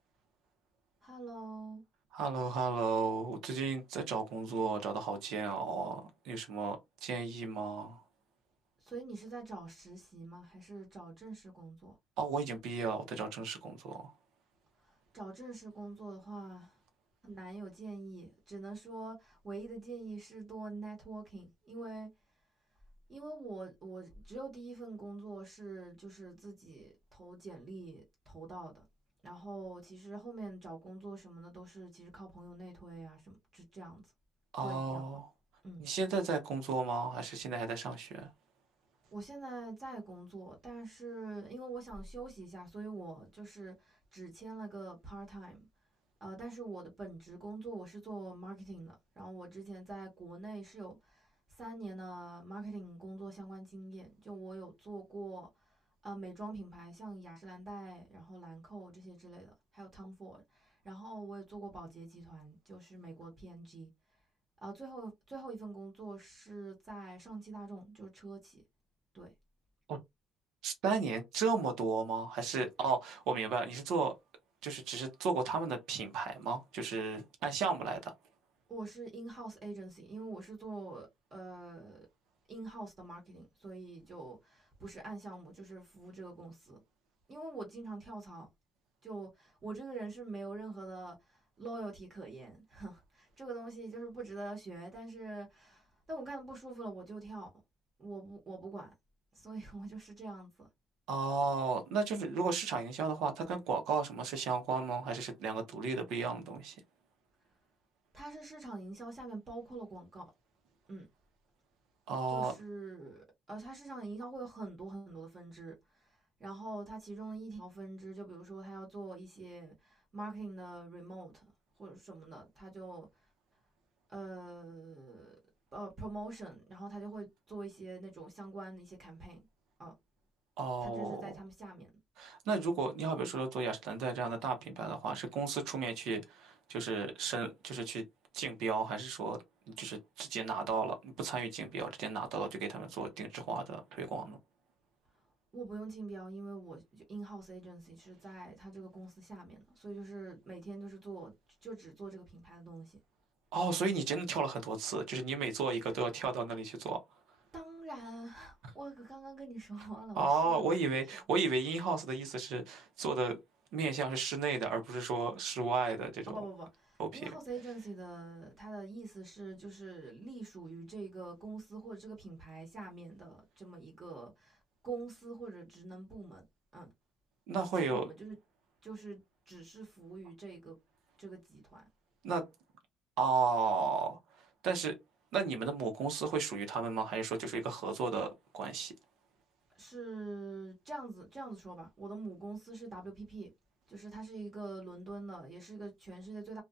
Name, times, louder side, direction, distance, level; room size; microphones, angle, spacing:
voice 1, 1.0-1.8 8.8-12.0 14.8-16.8 17.2-22.1 23.1-28.8 29.2-34.0 34.6-35.1 35.6-35.8 39.1-45.7 46.2-63.9 64.6-68.6 69.1-69.3 78.7-82.1 82.5-86.8 87.3-88.5 89.0-97.5 98.0-98.9 99.3-100.7 108.1-110.3 110.9-111.1 112.3-121.4 121.8-123.3 124.1-125.4 125.7-129.4 129.8-129.9 130.8-131.9 145.5-151.3 151.6-153.0 157.5-160.8 166.3-176.4 176.7-176.9 177.7-178.4 178.8-180.8 181.2-181.9 189.7-193.5 193.9-196.6, right 3 dB, 30° right, 0.8 m, -46 dB
voice 2, 2.1-8.0 12.2-14.1 34.5-35.3 35.8-38.3 69.9-70.0 70.6-74.1 74.6-78.1 101.1-106.8 112.1-112.5 130.6-131.2 132.2-138.0 138.3-139.4 139.8-144.4 153.5-157.0 160.2-163.4 163.7-166.4 167.0-167.2 177.5-178.0 182.2-182.4 183.2-184.2 184.6-184.9 185.3-188.9, right 4 dB, 80° right, 0.7 m, -34 dB
2.7 x 2.2 x 2.3 m
cardioid pair, 170°, 0 cm